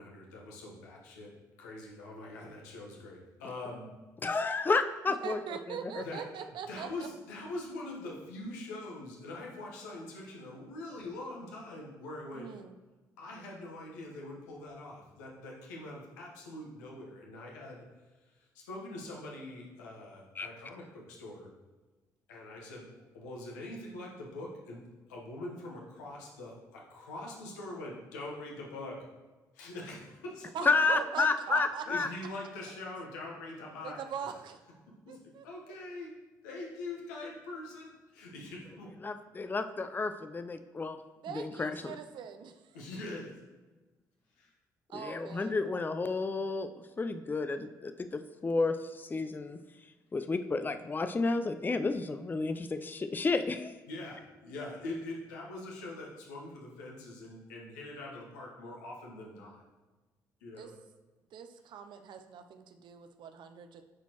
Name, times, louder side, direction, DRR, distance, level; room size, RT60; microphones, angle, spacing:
voice 1, 0.0-1.3 1.6-3.9 6.0-12.5 13.2-17.8 18.4-21.5 22.3-24.8 25.1-29.0 29.5-30.7 31.9-34.0 35.1-35.2 35.4-36.1 36.4-38.9 42.7-43.3 44.4-44.5 53.9-59.6 60.4-60.7, left 2 dB, 80° left, -2 dB, 1.2 m, -43 dB
voice 2, 4.2-5.4 5.7-6.0 20.4-20.5 30.7-32.1 39.0-41.0 41.3-42.0 44.9-49.6 50.1-53.7, left 3 dB, 20° left, 9 dB, 0.4 m, -31 dB
voice 3, 5.2-7.1 12.3-12.8 30.5-32.1 33.8-34.6 35.1-35.5 41.2-42.6 44.9-45.6 60.6-60.7 61.3-63.8, right 7 dB, 55° right, 8 dB, 0.5 m, -41 dB
9.5 x 4.3 x 3.0 m, 1.2 s
hypercardioid pair, 50°, 9 cm